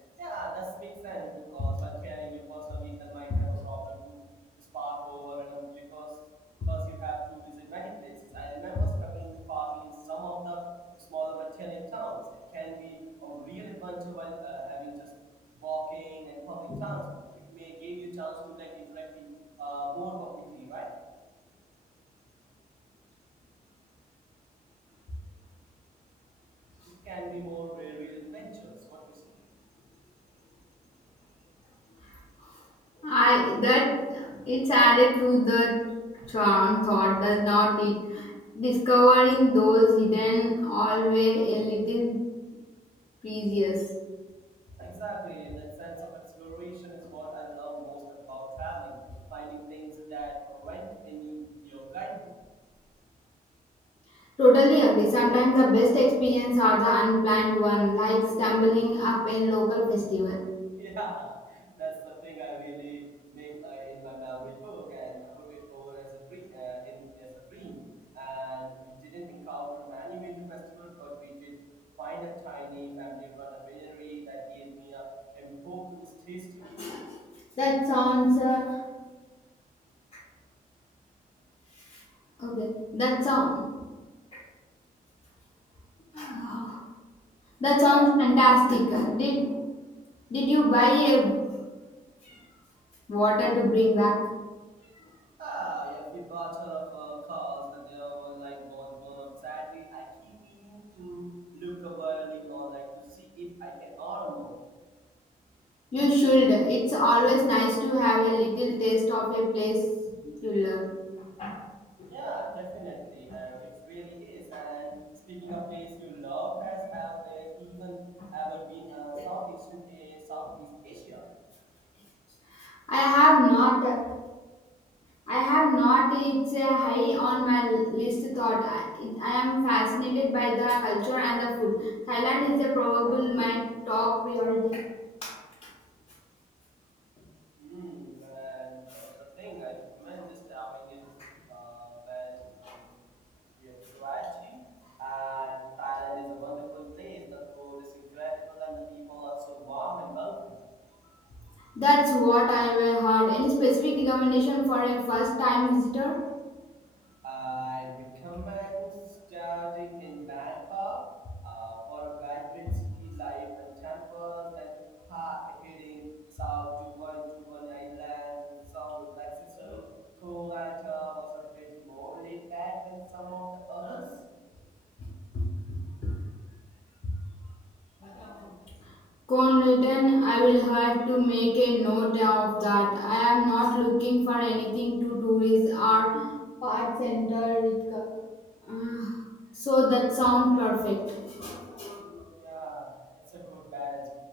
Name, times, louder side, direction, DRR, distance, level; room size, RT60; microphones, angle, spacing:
voice 1, 0.2-4.2 4.7-6.1 6.7-10.6 11.1-12.2 12.5-14.9 15.6-19.3 19.6-20.9 27.0-29.1 36.2-36.3 44.8-49.0 49.3-52.3 60.8-67.8 68.1-71.6 72.0-76.7 87.8-88.1 95.4-104.5 112.1-114.9 115.3-118.0 118.3-121.2 137.6-139.1 139.4-141.1 141.5-142.3 143.6-144.6 145.0-150.4 157.2-158.9 159.3-161.1 161.4-162.7 163.0-164.7 165.1-166.0 166.4-169.3 169.6-169.8 170.2-174.0 192.4-194.2, right 2 dB, 90° right, -1 dB, 0.6 m, -39 dB
voice 2, 33.0-35.8 36.3-38.3 38.6-42.2 43.2-43.8 54.4-60.4 76.8-77.1 77.6-78.8 81.9-82.0 82.4-83.7 84.3-84.4 86.1-86.8 87.6-89.5 90.3-91.4 93.1-94.2 105.9-109.8 110.2-110.9 111.4-111.6 119.1-119.2 122.5-124.0 125.3-134.8 135.2-135.3 141.2-141.3 151.8-156.2 178.0-178.5 179.3-186.3 186.6-188.0 188.7-189.1 189.5-192.2, left 1 dB, 40° left, -4 dB, 0.5 m, -23 dB
2.5 x 2.3 x 2.8 m, 1.3 s
wide cardioid pair, 140°, 14 cm